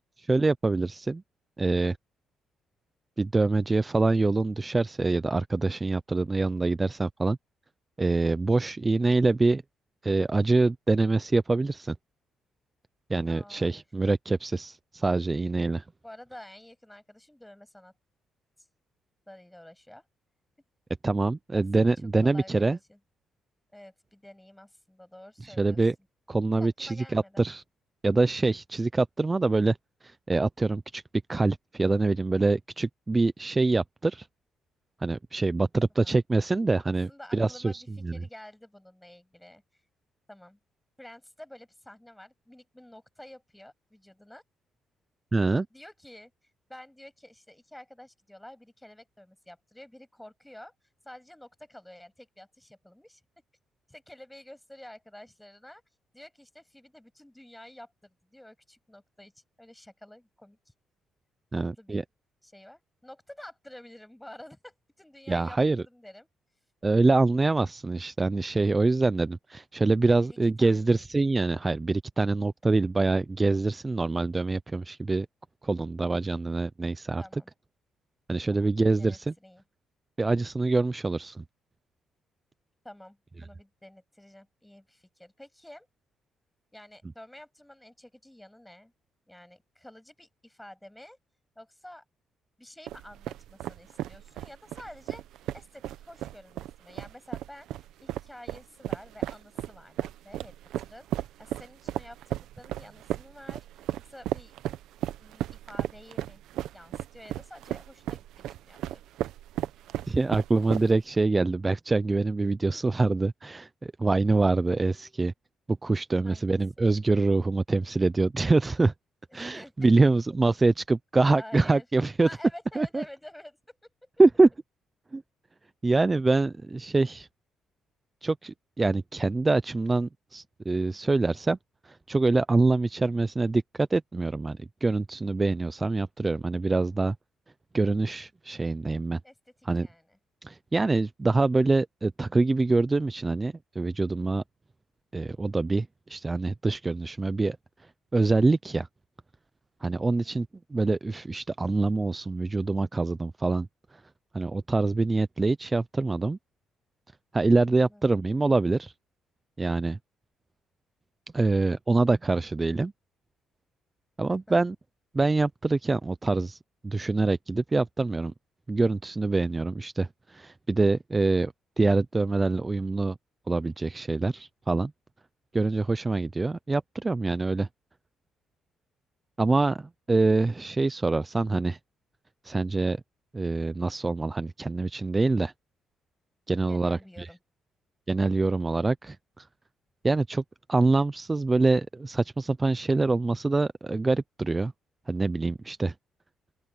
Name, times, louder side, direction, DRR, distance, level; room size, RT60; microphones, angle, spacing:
voice 1, 0.2-1.2 1.6-2.0 3.2-7.4 8.0-9.6 10.0-11.9 13.1-15.8 21.0-22.8 25.4-25.9 26.3-27.6 28.0-29.8 30.0-31.0 31.3-34.3 35.0-38.2 45.3-45.7 61.5-62.0 65.3-65.8 66.8-75.3 75.6-77.2 78.3-79.3 80.2-81.4 110.1-115.3 115.7-118.9 119.3-122.3 122.8-123.0 124.2-124.5 125.1-125.2 125.8-127.3 128.2-131.6 131.8-137.1 137.7-139.2 139.7-139.9 140.4-144.4 145.1-147.6 148.1-148.9 149.8-150.5 150.7-153.7 154.3-156.4 157.3-158.9 159.6-160.0 161.3-162.9 164.2-164.8 165.1-168.3 168.7-173.2 173.5-174.9 175.5-177.7 179.4-181.8 182.4-183.0 183.3-185.5 186.5-187.3 188.1-189.5 190.0-190.4 190.7-194.7 195.1-195.9, right 3 dB, 20° right, 0.6 m, -25 dB
voice 2, 13.2-13.7 16.0-17.9 18.6-18.7 19.3-20.0 21.5-21.9 22.2-23.0 23.7-25.8 26.6-27.5 36.0-36.2 37.1-39.6 40.3-40.6 41.0-44.4 45.7-46.3 46.7-50.7 51.0-53.2 53.9-55.8 56.1-60.6 61.5-62.0 62.4-66.3 70.1-71.0 77.2-77.5 78.5-79.6 82.8-85.9 86.7-88.9 89.3-91.2 91.6-92.0 92.6-97.7 98.0-100.6 100.8-104.5 105.2-106.4 106.7-109.0 116.2-116.8 119.3-119.9 121.3-121.9 122.2-124.1 139.2-140.2 150.2-150.4 157.7-158.2 164.3-164.6 186.7-187.4, left 1 dB, 5° left, 7.9 m, -49 dB
sound 1, 92.9-111.2, right 13 dB, 85° right, 0.9 m, -35 dB
open air
cardioid pair, 90°, 0 cm